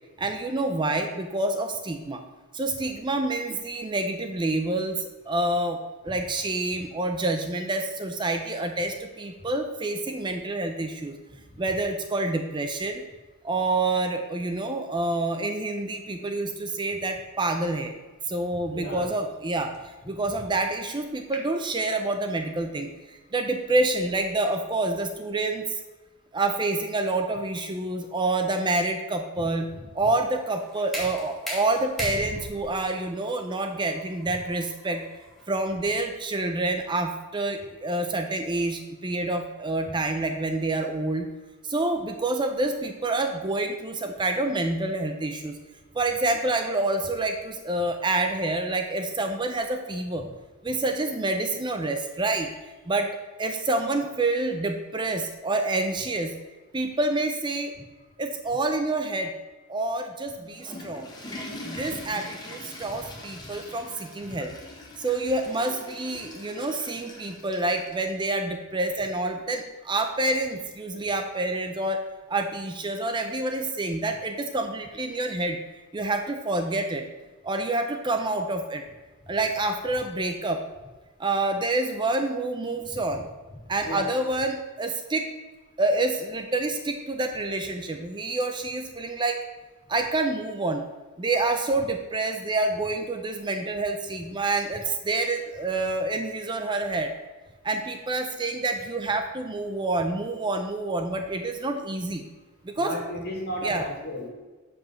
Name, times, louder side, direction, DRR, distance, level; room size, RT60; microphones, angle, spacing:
voice 1, 0.2-2.2 2.5-5.8 6.0-11.2 11.6-13.0 13.4-17.9 18.3-25.8 26.3-29.7 29.9-35.0 35.5-41.3 41.6-45.6 45.9-50.2 50.6-52.5 52.9-53.1 53.4-56.3 56.7-57.7 58.2-59.3 59.7-61.1 61.6-64.5 65.0-72.0 72.3-75.6 75.9-77.1 77.4-78.8 79.3-80.6 81.2-83.3 83.7-85.3 85.8-89.4 89.9-90.8 91.2-97.1 97.6-102.2 102.6-103.0 103.6-103.9, right 2 dB, 20° right, 6 dB, 0.5 m, -27 dB
voice 2, 18.7-19.1 62.9-63.0 83.8-84.0 102.7-104.3, equal, 50° left, -2 dB, 2.4 m, -33 dB
sound 1, 30.2-36.0, equal, ahead, 2.0 m, -37 dB
Water / Toilet flush, 60.3-68.1, left 1 dB, 20° left, 1.3 m, -42 dB
7.6 x 5.1 x 6.2 m, 1.2 s
head